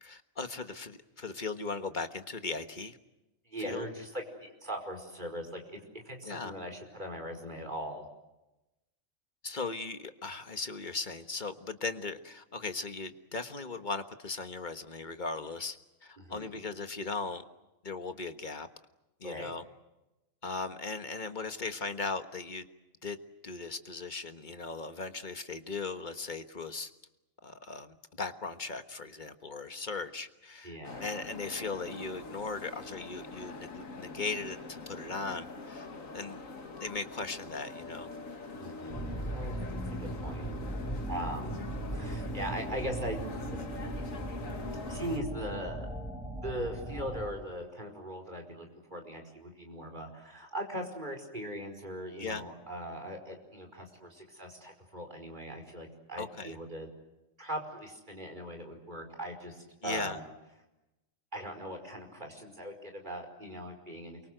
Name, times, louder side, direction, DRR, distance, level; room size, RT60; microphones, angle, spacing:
voice 1, 0.0-3.0 3.6-3.9 6.2-6.5 9.4-17.4 17.8-18.7 19.2-19.6 20.4-22.7 23.0-23.2 23.4-26.9 27.4-35.9 36.1-36.4 36.8-38.1 52.2-52.4 56.1-56.6 59.8-60.2, left 3 dB, 35° left, 9 dB, 1.5 m, -38 dB
voice 2, 3.4-5.8 6.0-8.1 16.2-16.5 19.2-19.5 30.6-31.1 38.6-40.5 41.1-41.6 41.9-43.2 43.5-43.6 44.9-45.9 46.4-56.9 57.4-60.2 61.3-64.3, equal, 35° right, 3 dB, 5.2 m, -40 dB
sagrada familia cathedral, 30.8-45.2, left 3 dB, 75° left, 2.2 m, -43 dB
sound 1, 38.9-47.3, right 1 dB, 5° right, 3.7 m, -38 dB
29.0 x 23.5 x 7.9 m, 0.98 s
omnidirectional pair, 1.4 m